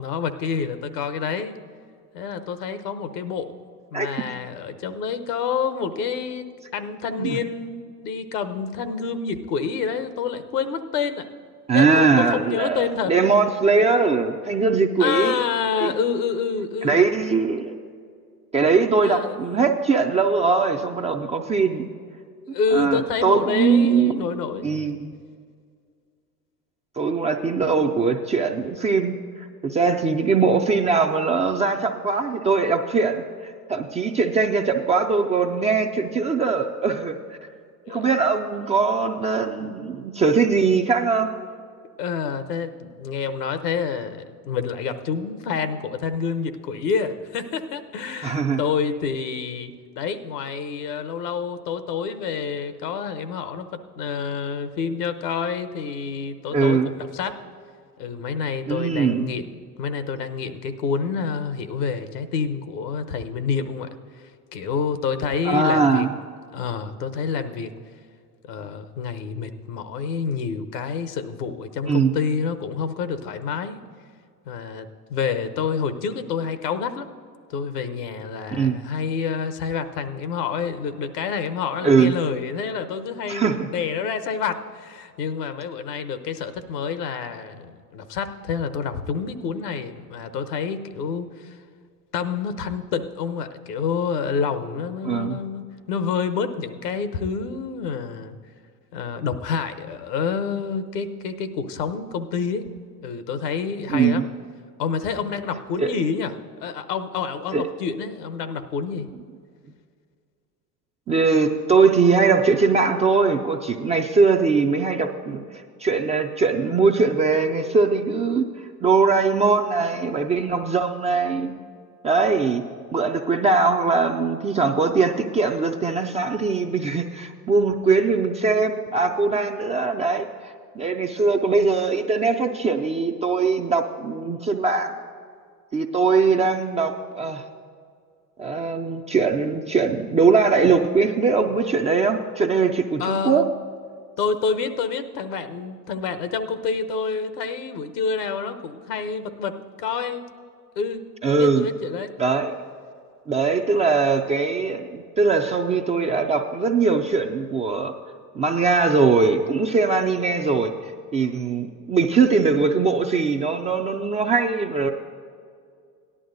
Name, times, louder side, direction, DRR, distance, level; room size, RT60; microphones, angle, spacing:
voice 1, 0.0-1.6 2.1-3.5 3.9-11.3 11.7-13.1 13.8-14.0 15.0-17.1 19.0-19.3 22.5-24.7 37.9-38.1 42.0-49.7 50.0-57.4 58.0-59.5 59.8-63.9 64.5-66.1 66.5-67.7 68.4-73.8 74.5-77.1 77.5-91.6 92.1-98.3 98.9-102.7 103.0-104.2 104.8-106.3 106.6-109.1 143.0-143.4 144.2-150.2 150.8-152.1, left 6 dB, 70° left, 10 dB, 1.0 m, -28 dB
voice 2, 11.7-15.4 15.8-15.9 16.8-17.7 18.5-21.9 22.7-24.2 24.6-25.1 27.0-37.2 37.9-41.3 48.2-48.6 56.5-56.9 58.7-59.3 65.5-66.1 71.9-72.2 78.5-78.8 81.8-82.1 83.3-83.7 95.0-95.4 103.9-104.3 105.8-105.9 107.5-107.6 111.1-115.4 115.8-118.5 118.8-121.5 122.0-122.6 122.9-134.9 135.7-137.4 138.4-143.4 151.2-151.7 152.2-152.6 153.3-157.9 158.3-164.9, right 4 dB, 15° right, 4 dB, 0.3 m, -21 dB
17.5 x 11.0 x 2.6 m, 2.1 s
hypercardioid pair, 75°, 49 cm